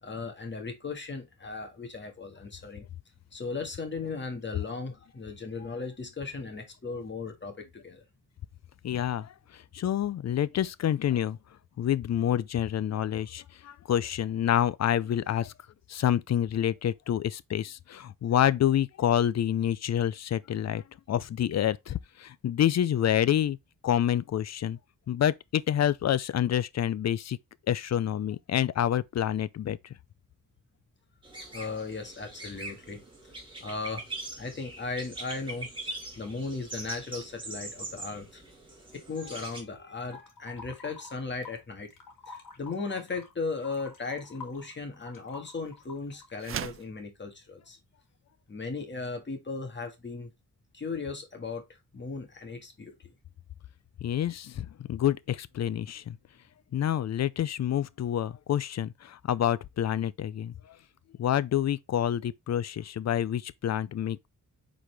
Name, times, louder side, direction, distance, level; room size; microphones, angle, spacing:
voice 1, 0.0-2.8 3.3-8.0 31.5-33.0 33.6-34.1 34.4-38.4 38.9-41.9 42.3-47.8 48.5-50.3 50.7-51.6 51.9-52.9, left 4 dB, 35° left, 1.7 m, -37 dB
voice 2, 8.8-11.4 11.8-15.5 15.9-20.8 21.1-23.6 23.8-24.8 25.1-27.4 27.7-29.8 54.0-56.2 56.7-60.8 61.2-64.3, left 10 dB, 55° left, 0.5 m, -28 dB
sound 1, 31.2-39.6, right 2 dB, 15° right, 2.8 m, -42 dB
sound 2, 40.1-41.6 41.9-46.3, left 5 dB, 70° left, 2.0 m, -48 dB
sound 3, 46.4-46.9, right 9 dB, 40° right, 0.4 m, -36 dB
7.5 x 4.2 x 3.3 m
wide cardioid pair, 125°, 33 cm